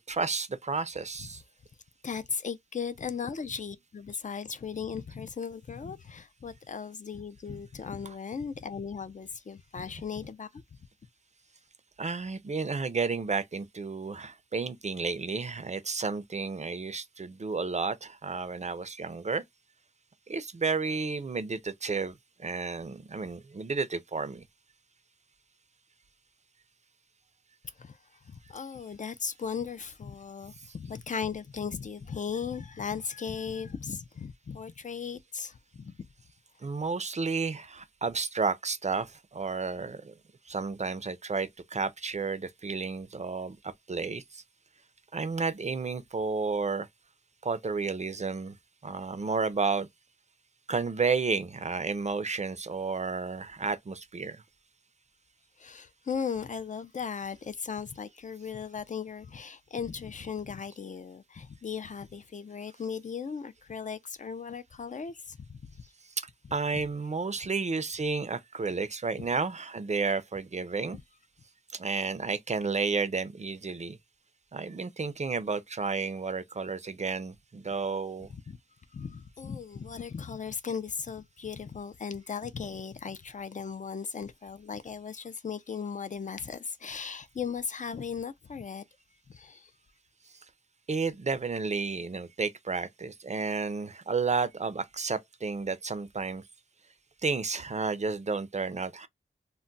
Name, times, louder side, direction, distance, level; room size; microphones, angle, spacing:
voice 1, 0.0-1.4 12.0-19.4 20.3-22.1 22.4-24.4 36.6-40.1 40.5-43.6 43.9-44.4 45.1-46.9 47.4-48.6 48.8-49.9 50.7-54.4 66.2-71.0 71.7-74.0 74.5-78.3 90.9-96.4 97.2-99.1, right 4 dB, 35° right, 0.5 m, -32 dB
voice 2, 2.0-10.6 27.8-28.0 28.2-36.1 55.6-65.6 78.3-78.6 78.9-88.8 89.3-89.7, left 6 dB, 40° left, 0.5 m, -37 dB
2.2 x 2.2 x 3.8 m
wide cardioid pair, 70°, 20 cm